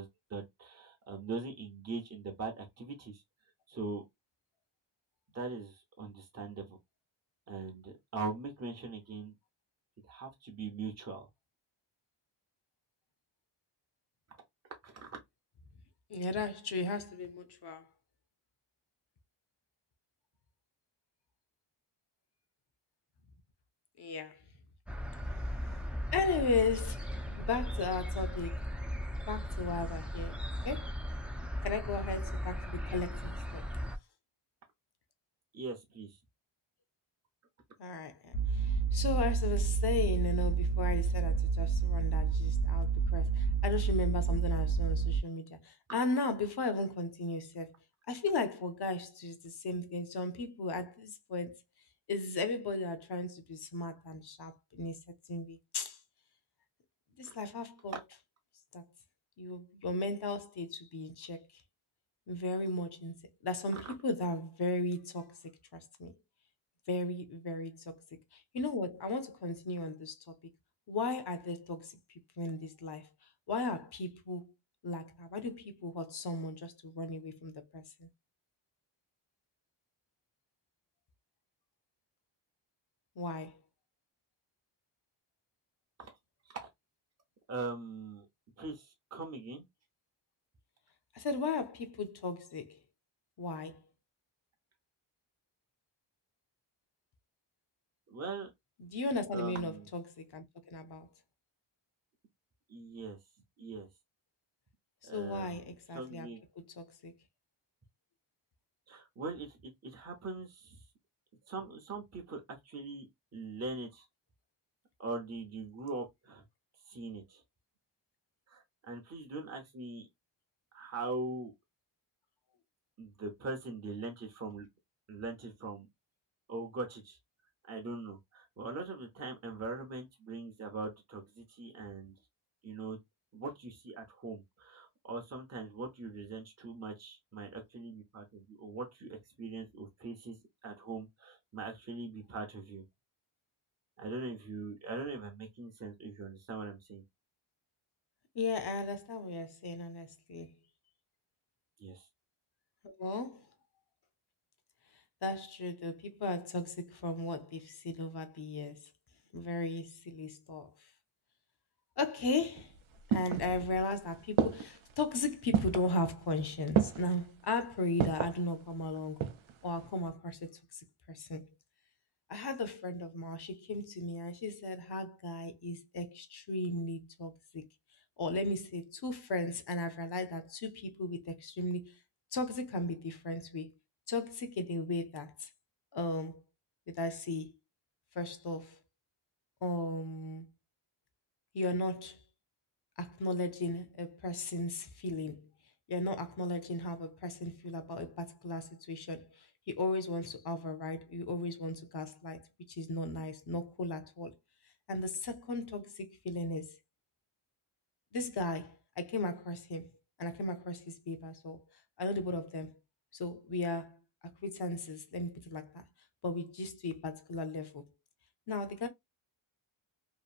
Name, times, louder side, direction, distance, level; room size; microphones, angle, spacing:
voice 1, 0.0-3.2 3.7-4.0 5.3-6.8 7.5-9.3 10.0-11.3 14.8-15.2 35.5-36.2 57.2-57.4 63.7-63.8 86.0-86.1 86.5-86.7 87.5-88.3 88.6-89.6 98.1-98.5 99.3-99.9 102.7-103.2 103.6-103.9 105.0-105.7 105.9-106.4 108.9-109.6 109.8-110.8 111.5-114.1 115.0-116.4 116.9-117.4 118.5-120.1 120.7-121.5 123.0-124.7 125.1-125.9 126.5-127.2 127.7-132.1 132.6-133.0 133.3-142.8 144.0-147.0 151.8-152.1, right 3 dB, 35° right, 0.7 m, -41 dB
voice 2, 16.1-17.9 24.0-24.4 26.1-28.7 29.3-30.9 31.6-33.6 37.8-47.7 48.1-51.6 52.1-55.0 55.3-56.0 57.2-58.0 58.7-58.8 59.4-61.5 62.3-65.4 65.7-66.1 66.9-68.0 68.3-70.3 70.9-72.0 72.4-73.1 73.5-74.5 74.8-78.1 83.2-83.6 91.1-92.8 93.4-93.8 98.8-101.1 105.1-106.3 106.8-107.1 148.3-150.6 152.8-153.5 155.2-158.9 159.3-160.7 162.0-162.7 163.1-169.3 169.6-170.8 171.1-171.5 172.3-177.7 178.2-182.0 182.3-183.7 184.1-185.5 185.9-186.4 186.9-187.5 188.2-188.8 189.6-190.5 191.5-192.2 193.0-195.5 195.9-202.5 202.8-204.4 204.9-206.8 208.1-209.9 210.2-211.6 212.0-212.7 213.2-214.0 214.4-215.8 216.2-217.8 218.5-218.9, left 2 dB, 55° left, 0.7 m, -36 dB
sound 1, 24.9-34.0, equal, 5° right, 0.3 m, -37 dB
sound 2, 38.3-45.2, right 5 dB, 90° left, 1.1 m, -30 dB
sound 3, 162.6-163.9 164.4-164.9 165.5-165.9 166.7-167.2 168.0-168.4 168.9-169.5 169.8-169.9, right 8 dB, 75° right, 0.6 m, -31 dB
2.9 x 2.5 x 2.4 m
wide cardioid pair, 110°, 48 cm